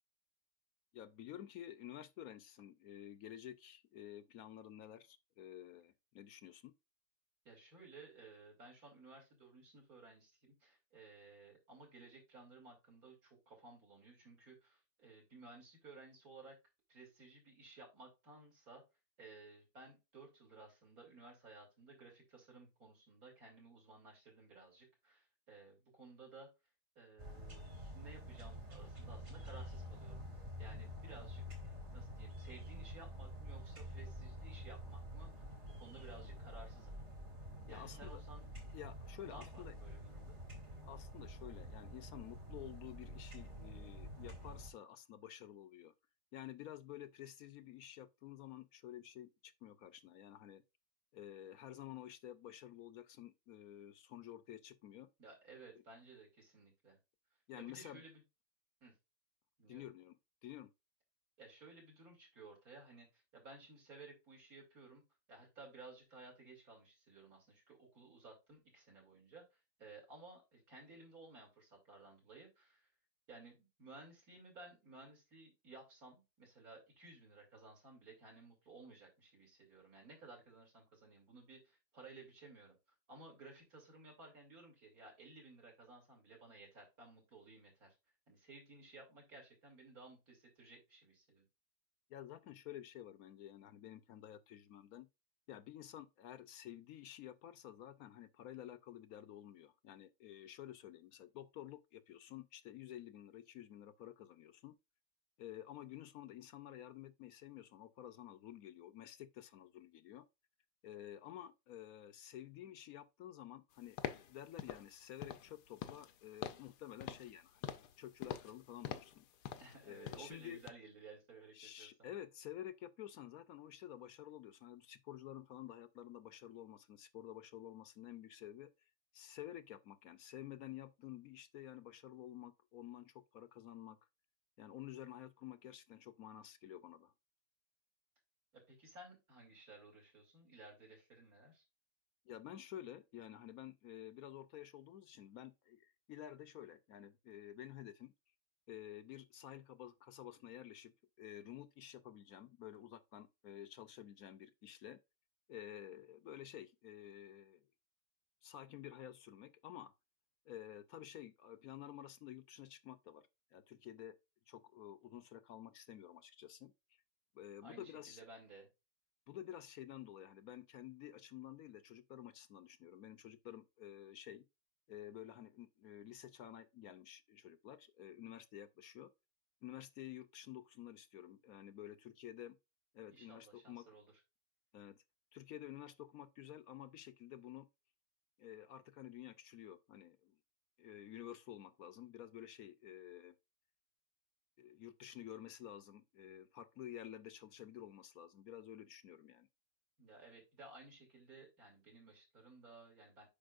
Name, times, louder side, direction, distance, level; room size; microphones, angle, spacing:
voice 1, 0.9-6.7 37.7-38.2 38.7-39.7 40.9-45.9 46.3-50.6 51.1-55.1 57.5-58.0 59.7-60.2 60.4-60.7 92.1-95.1 95.5-104.8 105.4-110.2 110.8-114.0 114.3-117.7 118.0-119.3 119.8-120.6 121.5-128.7 129.1-134.0 134.6-137.1 142.3-148.1 148.7-150.9 151.2-155.0 155.5-157.7 158.4-159.9 160.5-164.2 164.5-166.7 167.3-168.2 169.3-174.4 174.9-179.1 179.6-182.6 182.9-183.8 184.7-185.0 185.3-187.7 188.4-190.4 190.8-193.3 194.6-199.5, left 12 dB, 70° left, 1.0 m, -51 dB
voice 2, 7.4-16.6 16.9-18.8 19.2-26.5 26.9-27.6 27.9-31.6 31.9-37.0 37.7-38.5 39.3-40.4 55.2-57.0 57.6-58.2 58.8-59.0 59.6-59.8 61.4-65.0 65.3-72.9 73.3-82.8 83.1-87.9 88.3-91.4 119.6-121.9 138.5-141.6 167.6-168.7 183.1-184.1 200.0-203.3, right 3 dB, 65° right, 3.4 m, -57 dB
sound 1, 27.2-44.7, equal, 45° right, 3.1 m, -48 dB
sound 2, 114.0-114.3 114.6-114.9 115.2-115.5 115.8-116.1 116.4-116.7 117.0-117.3 117.6-117.9 118.2-118.5 118.8-119.2 119.4-119.8 120.1-120.4 120.7-120.8, left 10 dB, 90° left, 1.2 m, -44 dB
8.8 x 5.4 x 2.4 m
omnidirectional pair, 1.7 m